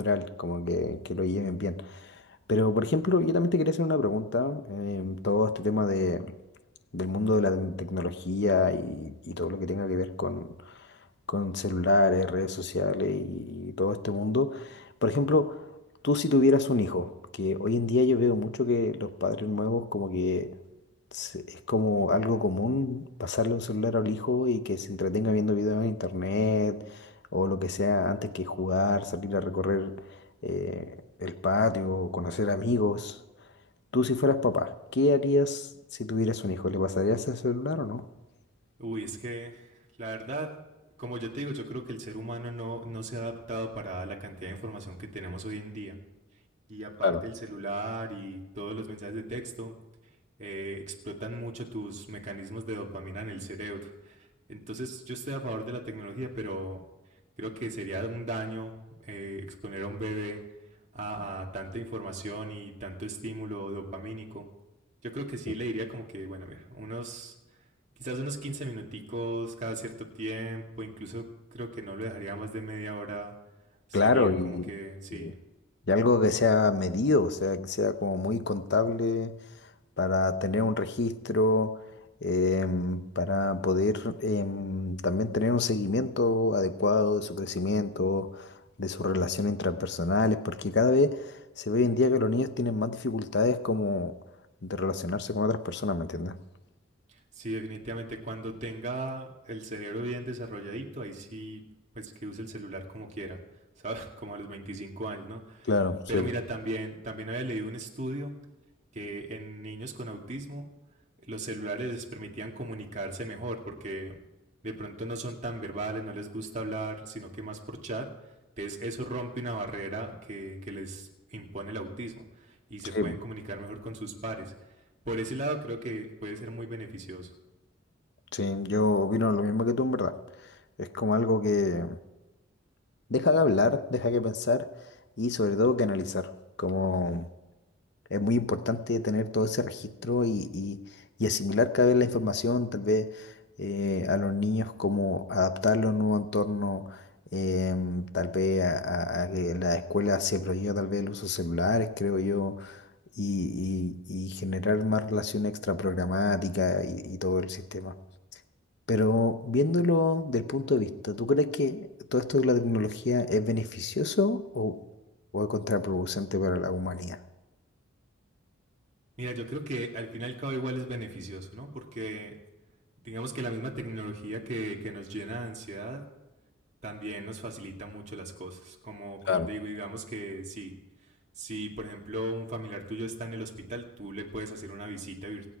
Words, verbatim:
natural, como que, que lo lleven bien. Pero, por ejemplo, yo también te quería hacer una pregunta. Eh, todo este tema de, del mundo de la tecnología y, y todo lo que tenga que ver con, con celulares, redes sociales y, y todo este mundo. Por ejemplo, tú si tuvieras un hijo, que hoy en día yo veo mucho que los padres nuevos como que se- es como algo común pasarle un celular al hijo y que se entretenga viendo videos en internet o lo que sea antes que jugar, salir a recorrer eh, el patio, conocer amigos. Tú si fueras papá, ¿qué harías si tuvieras un hijo? ¿Le pasarías el celular o no? Uy, es que la verdad, como yo te digo, yo creo que el ser humano no, no se ha adaptado para la cantidad de información que tenemos hoy en día. Y aparte el Claro. celular y todos los mensajes de texto eh, explotan mucho tus mecanismos de dopamina en el cerebro. Entonces yo estoy a favor de la tecnología, pero creo que sería un daño eh, exponer a un bebé a, a tanta información y tanto estímulo dopamínico. Yo creo que sí le diría como que, bueno, mira, unos, quizás unos quince minuticos cada cierto tiempo, incluso creo que no lo dejaría más de media hora Claro, seguido, como y, que sí. y algo que sea medido, o sea, que sea como muy contable para tener un registro, em, para poder em, también tener un seguimiento adecuado de su crecimiento, de sus relaciones intrapersonales, porque cada vez se ve hoy en día que los niños tienen más dificultades como de relacionarse con otras personas, ¿me entiendes? Sí, definitivamente cuando tenga el cerebro bien desarrolladito, ahí sí, pues que use el celular como quiera, ¿sabes? Como a los veinticinco años, ¿no? Claro, sí, Pero mira, también, también había leído un estudio que en niños con autismo los celulares les permitían comunicarse mejor porque de pronto no son tan verbales, no les gusta hablar, sino que más por chat. Entonces eso rompe una barrera que, que les impone el autismo y se sí. pueden comunicar mejor con sus pares. Por ese lado creo que puede ser muy beneficioso. Sí, yo opino lo mismo que tú, en verdad. Es como algo que deja de hablar, deja que pensar y sobre todo que analizar. Como es muy importante tener todo ese registro y, y- y asimilar cada vez la información, tal vez eh, a los niños, como adaptarlo a un nuevo entorno, em, tal vez a, a- a que la escuela se prohíba tal vez el uso de celulares, creo yo, y, y- y generar más relación extraprogramática y, y todo el sistema. Pero viéndolo del punto de vista, ¿tú crees que todo esto de la tecnología es beneficioso o, o es contraproducente para la humanidad? Mira, yo creo que al fin y al cabo igual es beneficioso, ¿no? Porque digamos que la misma tecnología que, que nos llena de ansiedad también nos facilita mucho las cosas. Como, como te Claro. digo, digamos que sí, si por ejemplo un familiar tuyo está en el hospital, tú le puedes hacer una visita virtual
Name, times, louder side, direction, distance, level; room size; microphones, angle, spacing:
voice 1, 0.0-2.2 2.5-6.4 6.9-10.8 11.3-15.7 16.0-20.6 21.1-33.2 33.9-35.7 36.0-38.0 47.0-47.2 73.9-74.7 75.1-75.3 75.9-79.3 80.0-81.8 82.2-88.5 88.8-94.1 94.6-96.4 105.7-106.3 122.9-123.2 128.3-130.2 130.8-132.0 133.1-134.7 135.2-136.3 136.6-137.3 138.1-140.8 141.2-143.3 143.6-147.0 147.3-152.8 153.2-157.9 158.9-164.8 165.3-167.2 179.3-179.5, left 3 dB, 60° left, 0.8 m, -27 dB
voice 2, 38.8-39.7 40.0-40.5 41.0-46.0 46.7-49.7 50.4-56.8 57.4-58.7 59.0-60.4 60.9-64.5 65.0-67.3 68.0-71.2 71.5-73.3 73.9-75.4 97.1-101.6 101.9-103.4 103.8-105.7 106.1-108.3 108.9-110.6 111.2-114.2 114.6-118.1 118.6-124.5 125.1-127.3 169.2-172.3 173.0-176.0 176.8-180.7 181.4-185.5, right 1 dB, 35° right, 2.2 m, -37 dB
26.0 x 8.9 x 4.8 m
head